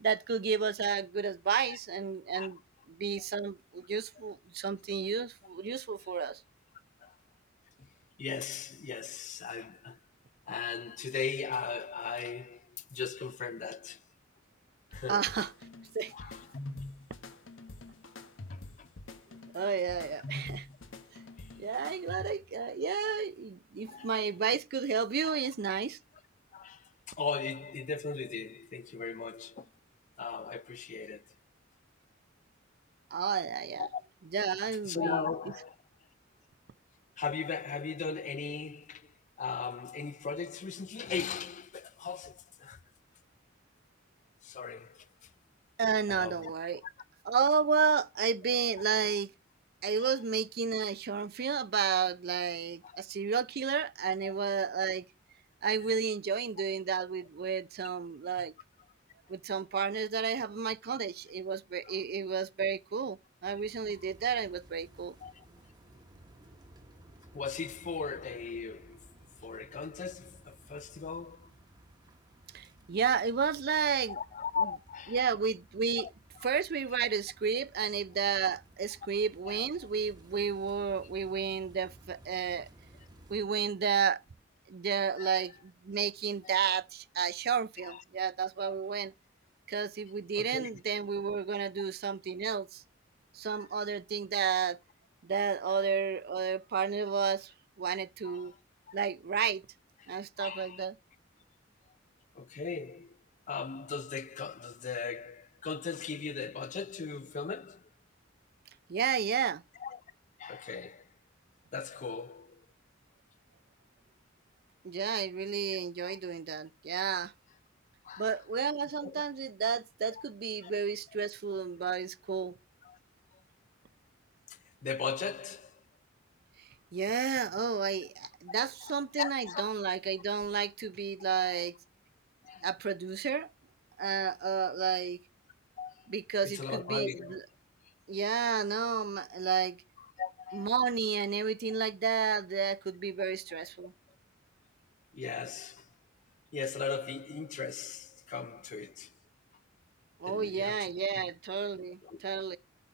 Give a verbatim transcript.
that could give us a good advice and and be some useful something useful useful for us. Yes, yes. I, and today I, I just confirmed that. Ah, oh yeah, yeah. Yeah, I'm glad I, uh, yeah, if my advice could help you, it's nice. Oh, it, it definitely did. Thank you very much. Uh, I appreciate it. Oh yeah, yeah, yeah. I So mean, now, it's, have you be- have you done any um, any projects recently? Hey, hold it. Sorry. uh, no, Um, don't worry. Oh well, I've been like, I was making a short film about like a serial killer, and it was like, I really enjoying doing that with with some like with some partners that I have in my college. It was very, it, it was very cool. I recently did that, and it was very cool. was it for a for a contest, a festival? Yeah, it was like, yeah, we we first we write a script, and if the script wins, we we will we win the f- uh, we win the the like making that uh, short film. Yeah, that's why we win. Because if we Okay. didn't, then we were gonna do something else, some other thing that that other other partner of us wanted to like write and stuff like that. Okay. Um, does the co- does the contest give you the budget to film it? Yeah, yeah. Okay, that's cool. Yeah, I really enjoy doing that. Yeah, but well, sometimes it, that that could be very stressful, but it's cool. The budget? Yeah. Oh, I that's something I don't like. I don't like to be like a producer. Uh, uh like because It's a it lot of could be, money. yeah, no, m- like money and everything like that. That could be very stressful. Yes, yes, a lot of i- interest come to it, Oh and you have yeah, to. yeah, totally, totally.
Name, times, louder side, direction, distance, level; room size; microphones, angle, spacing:
voice 1, 0.0-2.6 2.9-6.4 15.1-15.5 15.9-16.1 19.5-20.7 21.6-26.0 33.1-33.9 34.3-35.2 45.8-46.8 47.3-49.3 49.8-55.0 55.6-58.5 59.3-65.1 72.5-74.2 75.1-76.1 76.4-82.7 83.3-84.2 84.7-89.1 89.7-92.8 93.3-94.8 95.2-97.5 97.8-98.5 98.9-99.6 100.1-100.9 108.9-109.6 114.8-117.3 118.2-122.5 126.9-131.7 132.6-133.5 134.0-135.2 136.1-137.4 138.1-139.8 140.5-143.9 150.2-152.6, right 6 dB, 55° right, 0.5 m, -31 dB
voice 2, 8.2-10.0 10.5-14.0 14.9-15.3 16.1-16.6 18.5-18.9 21.4-21.5 23.9-24.1 25.2-25.4 26.5-29.7 30.2-31.2 33.8-34.0 34.8-35.8 37.2-42.8 44.4-45.3 46.1-46.5 49.1-49.2 50.0-50.1 52.8-52.9 54.2-54.3 61.8-62.0 63.9-64.0 65.2-65.4 67.3-69.1 69.4-71.5 74.1-75.2 76.0-76.1 76.4-76.6 76.9-77.0 79.4-79.7 85.2-85.4 86.4-86.6 87.8-88.0 88.6-88.7 90.4-90.7 91.6-91.7 93.6-93.7 95.7-95.9 98.2-98.6 98.9-99.0 100.0-100.1 100.4-100.9 102.3-103.2 103.5-107.9 109.8-110.0 110.4-111.1 111.7-112.7 116.0-116.2 118.0-118.4 119.0-119.2 120.1-120.2 120.6-120.7 122.8-123.0 123.3-123.4 124.5-125.8 128.8-128.9 129.2-129.6 131.4-131.5 132.4-132.7 135.8-136.1 136.4-137.4 140.2-140.8 145.1-145.9 146.5-149.1 150.2-150.9 151.1-151.3 152.0-152.2, left 5 dB, 40° left, 0.5 m, -38 dB
sound 1, 14.9-22.5, left 2 dB, 85° left, 1.0 m, -45 dB
sound 2, 63.4-83.4, right 1 dB, 20° right, 1.1 m, -58 dB
8.5 x 3.9 x 5.5 m
head